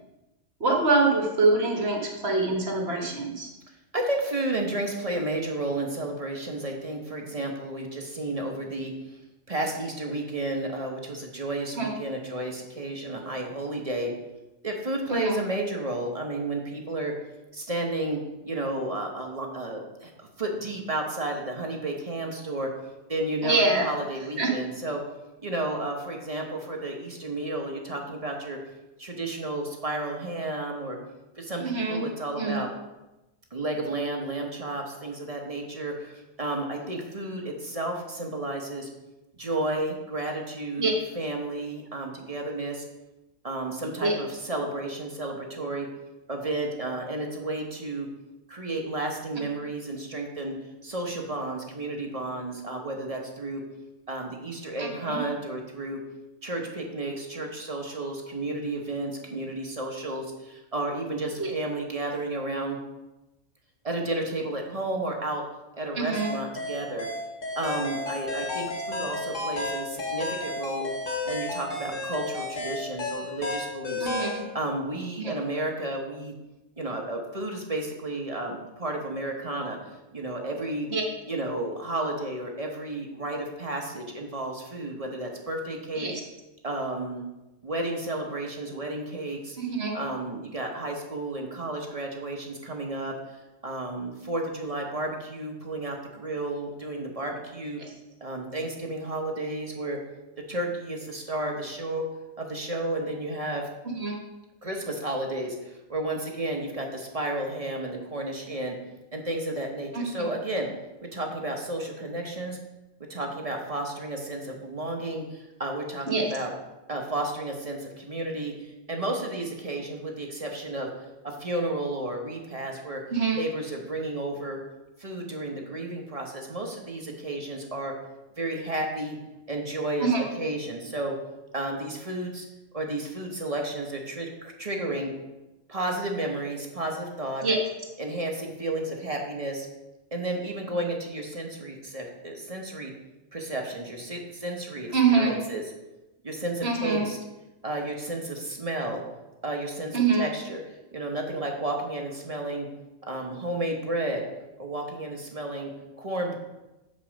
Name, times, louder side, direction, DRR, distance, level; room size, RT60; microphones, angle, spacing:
voice 1, 0.6-3.5 11.8-11.9 15.1-15.4 23.4-23.8 24.4-24.5 31.6-32.1 32.4-32.6 40.8-40.9 44.0-44.1 54.8-55.2 61.4-61.5 66.0-66.3 74.0-74.4 75.2-75.3 80.9-81.0 85.9-86.2 89.6-89.9 97.8-97.9 103.8-104.1 109.9-110.0 116.1-116.3 123.1-123.4 130.0-130.2 137.4-137.6 144.9-145.4 146.6-147.0 149.9-150.2, right 3 dB, 55° right, 1 dB, 1.5 m, -25 dB
voice 2, 3.7-8.9 9.5-14.1 14.6-17.1 17.5-18.2 18.4-22.7 23.1-25.0 25.4-28.6 29.0-31.0 31.3-32.7 33.5-38.9 39.4-42.8 43.4-45.9 46.3-48.1 48.5-50.5 50.8-53.6 54.1-56.0 56.4-62.8 63.8-65.4 65.8-67.1 67.6-70.9 71.2-74.1 74.5-76.3 76.8-79.8 80.1-80.9 81.3-86.1 86.6-87.2 87.6-89.6 89.9-97.8 98.2-100.0 100.5-102.0 102.4-103.7 104.6-108.7 109.1-110.7 111.1-112.6 113.1-116.5 116.9-120.9 121.2-123.0 123.3-124.6 125.0-127.9 128.4-129.2 129.5-130.1 130.4-131.1 131.5-132.4 132.7-135.1 135.7-137.4 138.0-139.7 140.1-142.9 143.3-145.6 146.2-147.2 147.6-149.0 149.4-150.6 150.9-152.7 153.1-154.3 154.6-155.7 156.0-156.4, right 2 dB, 30° right, 1 dB, 1.0 m, -32 dB
sound 1, 66.1-74.4, left 2 dB, 75° left, 1.8 m, -32 dB
7.3 x 5.4 x 5.1 m, 1.0 s
omnidirectional pair, 1.3 m